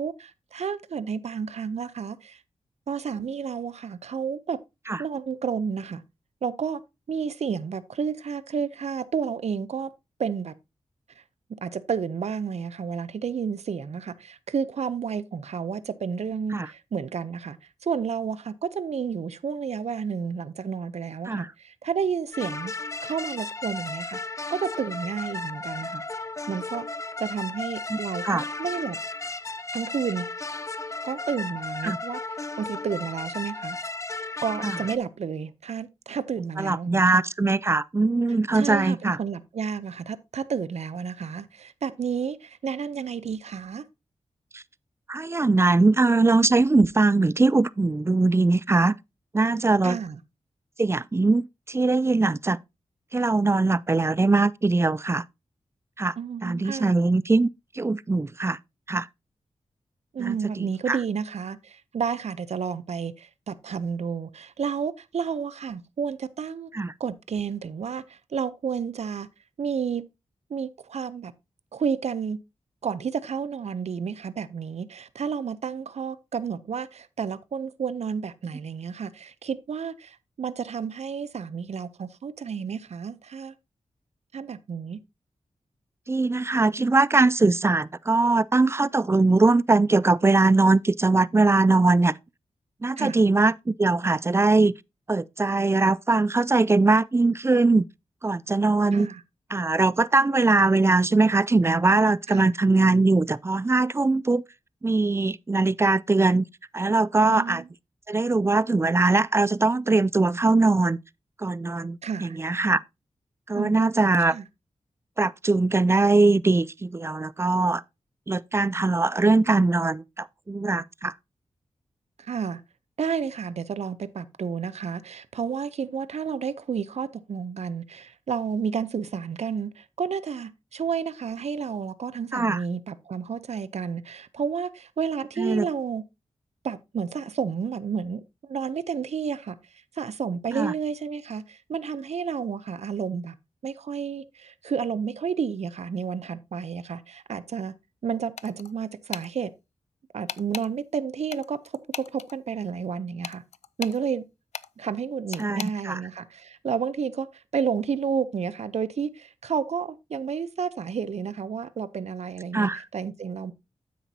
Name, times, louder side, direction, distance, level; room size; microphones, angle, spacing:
voice 1, 0.0-2.4 2.9-4.6 5.0-6.0 6.4-6.8 7.1-9.9 10.2-10.5 11.2-11.3 11.6-17.6 17.8-22.7 23.0-24.2 24.5-26.0 26.5-26.9 27.2-29.0 29.7-30.3 31.0-33.8 34.4-37.2 38.5-43.8 49.8-50.2 56.2-57.0 60.1-66.7 67.0-69.3 69.6-70.0 70.5-71.3 71.7-72.4 72.8-83.5 84.3-85.0 93.0-93.2 98.9-99.2 102.3-102.5 107.2-107.7 112.0-112.4 113.6-113.9 114.2-114.4 122.2-122.6 123.0-136.0 136.6-143.4 143.6-147.7 148.0-149.5 150.1-151.6 152.1-153.4 153.8-154.2 154.8-163.5, right 6 dB, 65° right, 0.6 m, -31 dB
sound 1, 22.3-35.0, left 3 dB, 25° left, 0.6 m, -34 dB
voice 2, 36.6-39.2 44.5-44.6 45.1-48.9 49.3-50.0 50.8-52.6 53.1-55.2 56.0-56.1 56.4-57.5 57.7-58.6 58.9-59.1 60.2-61.0 66.7-66.9 86.1-92.1 92.8-94.8 95.1-97.9 98.2-99.1 99.5-104.4 104.8-106.4 106.7-107.6 108.1-111.0 111.4-112.8 113.5-114.3 115.2-117.8 118.3-121.1 132.3-132.6 135.4-135.7 140.5-140.7 155.4-156.0 162.5-162.8, right 3 dB, 20° right, 0.4 m, -21 dB
sound 2, 148.4-148.7 149.1-149.3 150.3-150.7 151.3-152.3 153.2-154.0 154.5-154.7 155.3-155.7, left 8 dB, 70° left, 0.4 m, -36 dB
9.4 x 8.0 x 2.7 m
cardioid pair, 65°, 12 cm